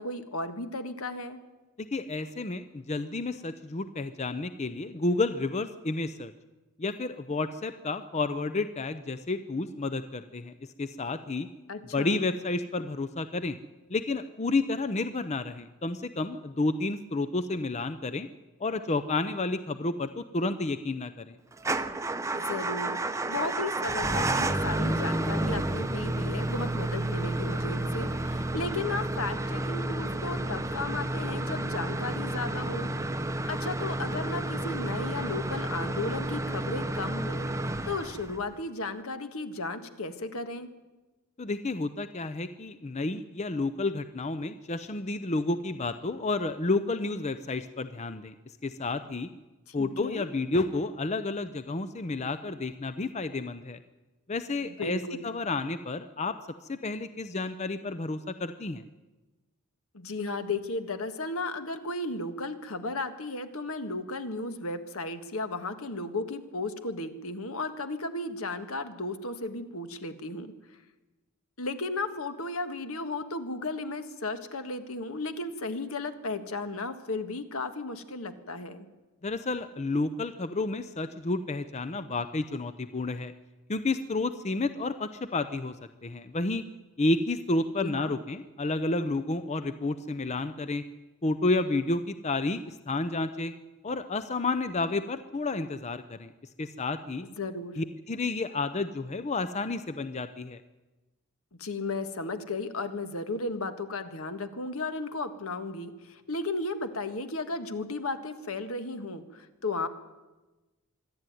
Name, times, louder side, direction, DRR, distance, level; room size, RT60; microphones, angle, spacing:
voice 1, 0.0-1.4 11.7-12.2 22.3-23.0 23.3-32.9 33.5-40.7 49.7-50.3 54.6-55.3 59.9-70.5 71.6-78.9 87.8-88.2 97.2-97.8 101.6-109.9, left 2 dB, 70° left, 9 dB, 1.6 m, -35 dB
voice 2, 1.8-6.3 6.8-10.5 10.8-11.5 11.9-13.6 13.9-18.3 18.6-21.4 41.4-49.3 49.7-53.8 54.3-56.3 56.7-58.8 79.2-83.3 83.7-85.8 86.0-86.6 87.0-90.8 91.2-93.5 93.8-96.3 96.6-97.2 97.8-100.6, left 2 dB, 30° left, 11 dB, 0.6 m, -31 dB
Motor vehicle (road) / Engine starting / Idling, 21.6-38.5, right 1 dB, 15° right, 0.7 m, -31 dB
25.5 x 11.5 x 9.2 m, 1.1 s
head